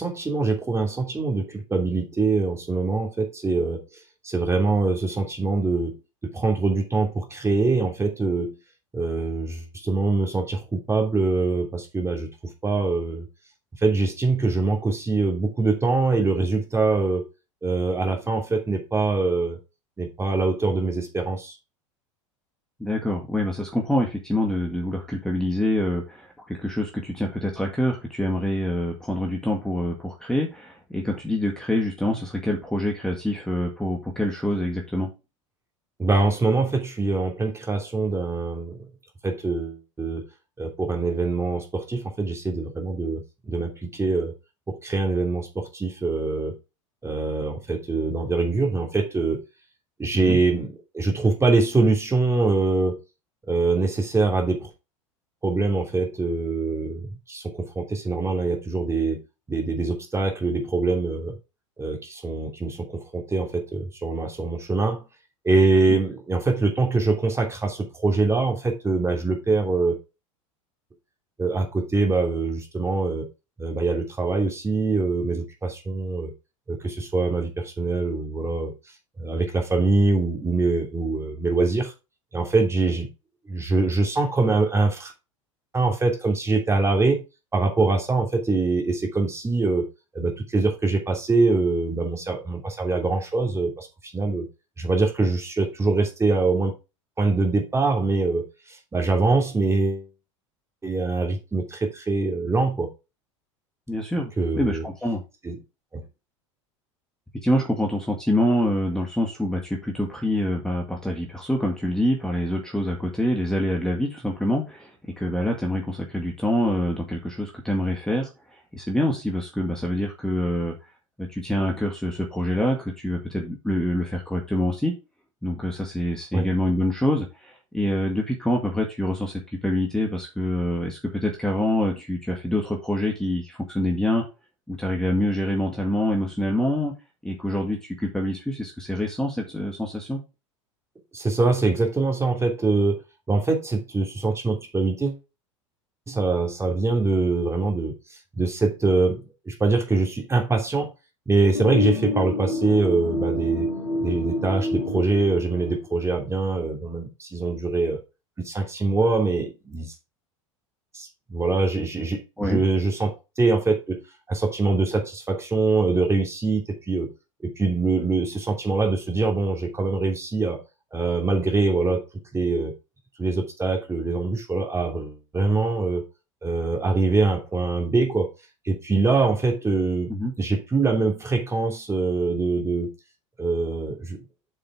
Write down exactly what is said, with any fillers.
sentiment j'éprouve un sentiment de culpabilité en ce moment, en fait, c'est, heu, c'est vraiment, heu, ce sentiment de de prendre du temps pour créer, en fait, heu heu, justement me sentir coupable, heu, parce que, bah, je trouve pas, heu en fait, j'estime que je manque aussi, heu, beaucoup de temps et le résultat, heu heu, à la fin, en fait, n'est pas, heu, n'est pas à la hauteur de mes espérances. D'accord, ouais, bah, ça se comprend effectivement de de vouloir culpabiliser, heu, pour quelque chose que tu tiens peut-être à cœur, que tu aimerais, heu, prendre du temps pour, heu, pour créer et quand tu dis de créer justement, ce serait quel projet créatif, heu, pour pour quelle chose exactement? Bah, en ce moment, en fait, je suis en pleine création d'un en fait, heu heu heu, pour un événement sportif. En fait, j'essaie de vraiment de de m'appliquer, heu, pour créer un événement sportif, heu heu, en fait, heu, d'envergure. Mais en fait, heu, Mmh mh. j'ai je trouve pas les solutions, heu heu, nécessaires à des pro problèmes, en fait, heu, qui sont confrontés. C'est normal, hein, il y a toujours des des des des obstacles, des problèmes, heu heu, qui sont qui me sont confrontés, en fait, heu, sur ma sur mon chemin et mmh et en fait, le temps que je consacre à ce projet-là, en fait, heu, bah, je le perds, heu heu, à côté, bah, heu, justement, heu heu, bah, il y a le travail aussi, heu, mes occupations, heu heu, que ce soit ma vie personnelle, heu, voilà, heu, avec la famille ou ou mes ou, heu, mes loisirs et en fait, j'ai j'ai je je sens comme un un frein, en fait, comme si j'étais à l'arrêt par rapport à ça, en fait et et c'est comme si, heu et bah, toutes les heures que j'ai passées, heu, bah, m'ont ser m'ont pas servi à grand chose, heu, parce qu'au final, heu, je vais pas dire que je suis toujours resté à au même point de départ, mais, heu, bah, j'avance, mais et à un rythme très, très, heu, lent, quoi. Bien sûr, oui, bah, je Que comprends. c'est ouais. Effectivement, je comprends ton sentiment, heu, dans le sens où, bah, tu es plutôt pris, heu, bah, par ta vie perso, comme tu le dis, par les autres choses à côté, les aléas de la vie, tout simplement et que, bah, là, tu aimerais consacrer du temps, heu, dans quelque chose que tu aimerais faire et c'est bien aussi parce que, bah, ça veut dire que, heu, bah, tu tiens à cœur ce ce projet-là, que tu vas peut-être le le faire correctement aussi. Donc, heu, ça, c'est c'est Ouais. également une bonne chose et heu, depuis quand, à peu près, tu ressens cette culpabilité? Parce que, heu, est-ce que peut-être qu'avant, heu, tu tu as fait d'autres projets qui qui fonctionnaient bien, où tu arrivais à mieux gérer mentalement, émotionnellement? Et qu'aujourd'hui tu culpabilises plus, est-ce que c'est récent cette, heu, sensation? C'est ça, c'est exactement ça, en fait, heu, bah, en fait, cette ce sentiment de culpabilité, ça ça vient de vraiment de de cette, heu je vais pas dire que je suis impatient, mais c'est vrai que j'ai fait par le passé, heu, bah, des des des tâches, des projets, heu, j'ai mené des projets à bien, heu, bon, même s'ils ont duré, heu, plus de cinq six mois, mais ils s voilà, j'ai j'ai j'ai Ouais. je je sentais, en fait, heu, un sentiment de satisfaction, heu, de réussite et puis, heu et puis le le ce sentiment-là de se dire: «Bon, j'ai quand même réussi à, heu, malgré, voilà, toutes les, heu, tous les obstacles, les embûches, voilà, à vraiment, heu heu, arriver à un point B, quoi» et puis là, en fait, heu, Mmh mh. j'ai plus la même fréquence, heu, de de, heu, je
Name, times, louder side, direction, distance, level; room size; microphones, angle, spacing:
voice 1, 0.0-3.8 4.2-6.0 6.2-8.6 8.9-12.3 12.6-13.3 13.8-17.3 17.6-19.6 20.0-21.6 36.0-38.8 39.2-40.2 40.6-44.3 44.7-46.6 47.0-49.4 50.0-53.0 53.4-54.7 55.4-59.2 59.5-61.3 61.8-65.0 65.4-70.0 71.4-73.3 73.6-76.3 76.7-78.7 79.2-81.9 82.3-83.1 83.5-85.1 85.7-87.2 87.5-89.8 90.1-94.4 94.8-96.7 97.2-100.1 100.8-102.9 104.4-104.8 105.4-105.6 105.9-106.0 126.3-126.5 141.1-143.0 143.3-145.2 146.1-150.9 151.3-153.7 154.0-158.0 158.4-159.9 160.9-164.0 164.3-167.1 167.4-170.6 170.9-172.0 172.3-172.7 173.2-176.0 176.4-178.3 178.6-180.1 180.4-182.9 183.4-184.2, right 3 dB, 15° right, 3.0 m, -24 dB
voice 2, 22.8-35.1 50.1-50.4 65.9-66.0 103.9-105.2 107.4-120.7 121.2-124.9 125.4-134.2 134.7-136.9 137.2-140.2 162.4-162.6 180.1-180.3, left 1 dB, 5° left, 2.0 m, -26 dB
sound 1, 151.5-156.0, left 2 dB, 80° left, 3.5 m, -28 dB
7.6 x 6.7 x 3.6 m
figure-of-eight pair, 80°, 16 cm